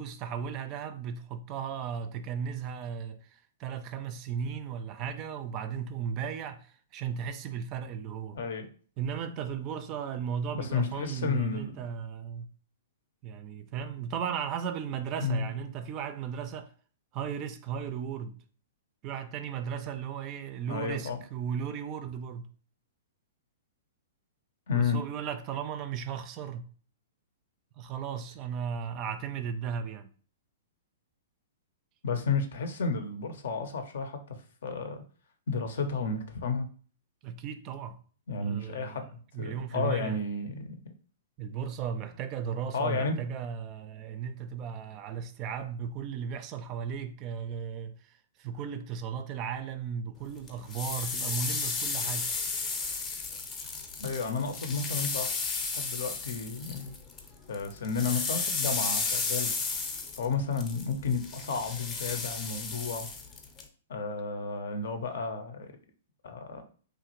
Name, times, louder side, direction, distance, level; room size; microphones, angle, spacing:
voice 1, 0.0-3.2 3.6-8.4 9.0-12.5 13.2-16.7 17.1-18.4 19.0-22.5 24.7-26.7 27.8-30.1 37.2-37.9 38.4-39.0 39.3-40.5 41.4-48.0 48.4-52.3, right 7 dB, 35° right, 0.4 m, -36 dB
voice 2, 8.3-8.7 10.5-11.9 15.2-15.5 20.6-21.2 24.7-25.0 32.0-35.0 35.5-36.7 38.3-39.0 39.4-40.8 42.7-43.2 54.0-55.3 55.7-57.0 57.5-59.5 60.2-63.1 63.9-65.7 66.2-66.6, left 4 dB, 65° left, 0.6 m, -32 dB
sound 1, 50.5-57.3 57.5-63.6, left 4 dB, 25° left, 0.6 m, -33 dB
3.0 x 2.4 x 2.9 m
hypercardioid pair, 115°, 0 cm